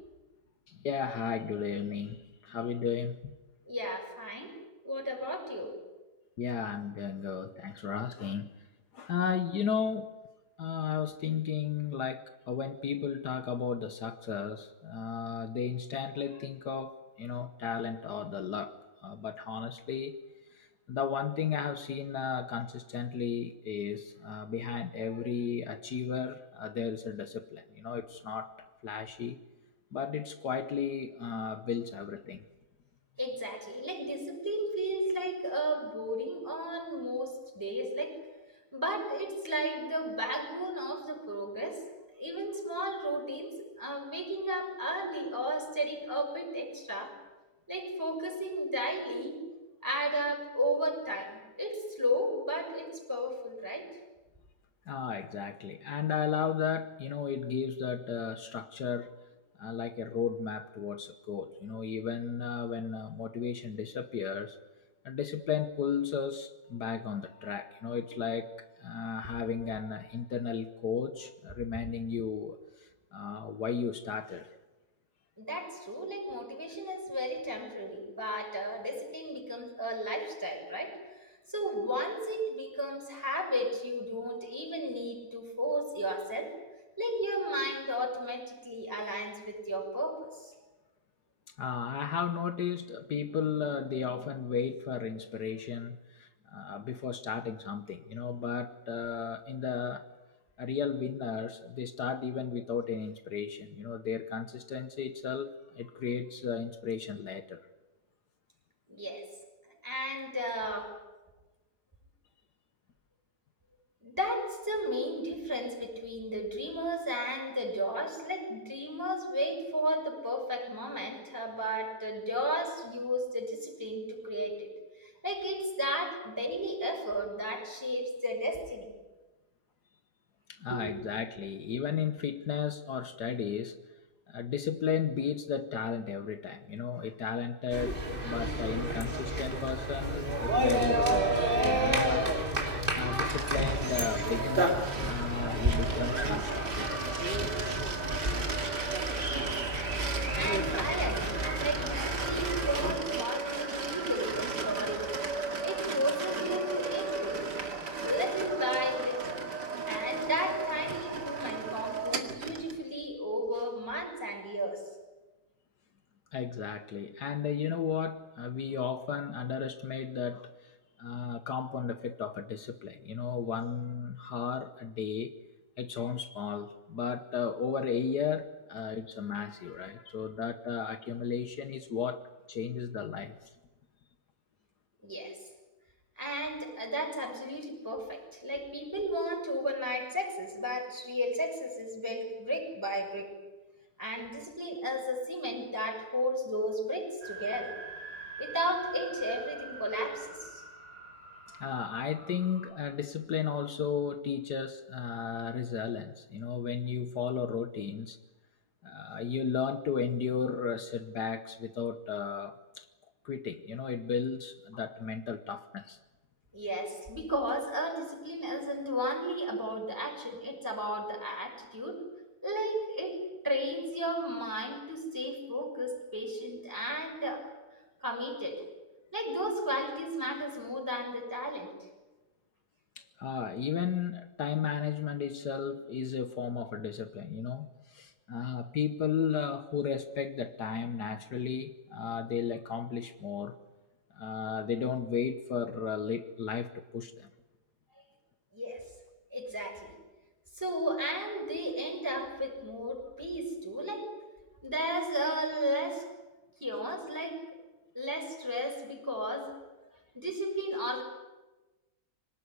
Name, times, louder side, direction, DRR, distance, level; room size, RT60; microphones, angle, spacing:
voice 1, 0.7-3.3 6.4-8.6 8.9-10.1 10.6-18.8 19.0-20.2 20.5-28.5 28.8-29.4 29.9-32.5 54.9-59.1 59.6-64.6 65.0-68.5 68.8-74.5 91.6-100.0 100.6-107.6 130.5-133.8 134.3-142.4 143.0-147.0 166.3-175.4 175.8-182.2 182.5-183.4 201.5-208.2 208.8-212.9 213.2-216.0 233.0-243.6 244.1-247.3, left 7 dB, 75° left, 9 dB, 1.7 m, -34 dB
voice 2, 3.6-4.5 4.8-5.7 33.2-38.1 38.7-41.8 42.1-47.1 47.7-49.4 49.8-53.9 75.4-81.0 81.5-86.5 87.0-90.5 108.9-109.2 109.8-110.9 114.0-124.7 125.0-128.9 130.7-130.8 149.2-149.5 150.3-155.2 155.6-157.4 158.0-159.4 159.9-164.8 185.0-185.4 186.2-193.3 194.0-197.7 198.4-200.6 216.5-222.0 222.4-223.2 223.4-227.5 228.0-228.6 229.1-231.7 248.5-248.8 249.3-249.9 250.6-254.1 254.6-256.0 256.6-257.4 257.9-259.5 260.1-261.0, equal, 10° right, 1 dB, 6.6 m, -34 dB
sound 1, 137.7-152.9, right 1 dB, 30° right, 3.1 m, -31 dB
sound 2, 143.3-162.8, right 4 dB, 80° right, 2.8 m, -36 dB
sound 3, 197.2-202.7, right 5 dB, 55° right, 6.3 m, -45 dB
26.5 x 19.0 x 9.7 m, 1.1 s
omnidirectional pair, 1.8 m